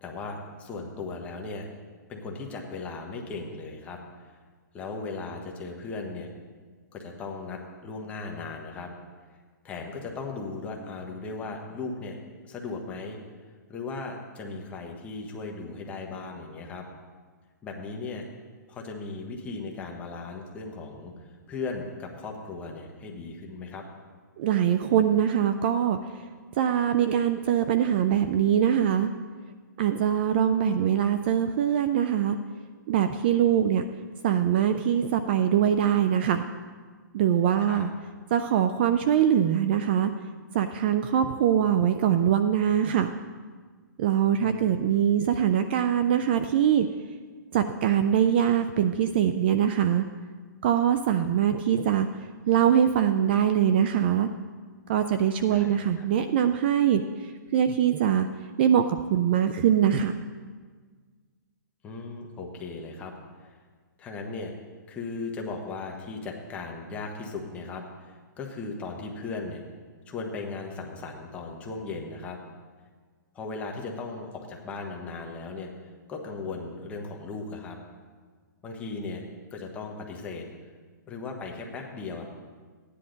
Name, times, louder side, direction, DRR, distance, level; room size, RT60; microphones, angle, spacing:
voice 1, 0.0-1.7 2.1-4.4 4.7-6.3 6.9-8.9 9.6-12.2 12.4-13.2 13.7-16.8 17.6-18.3 18.7-23.8 37.6-37.9 44.4-44.7 55.5-56.1 61.8-63.1 63.4-63.6 64.0-64.5 64.9-69.6 70.1-72.4 73.3-75.7 76.1-77.8 78.6-79.3 79.5-80.4 81.1-82.2, left 3 dB, 15° left, 1 dB, 1.1 m, -37 dB
voice 2, 24.4-26.3 26.6-29.1 29.8-32.4 32.9-33.8 34.2-36.4 37.1-37.9 38.3-40.1 40.5-43.1 44.0-46.9 47.5-50.0 50.6-52.1 52.5-54.3 54.9-57.0 57.5-58.3 58.6-60.1, right 9 dB, 30° right, 9 dB, 0.4 m, -23 dB
14.0 x 9.9 x 3.9 m, 1.5 s
hypercardioid pair, 160°, 11 cm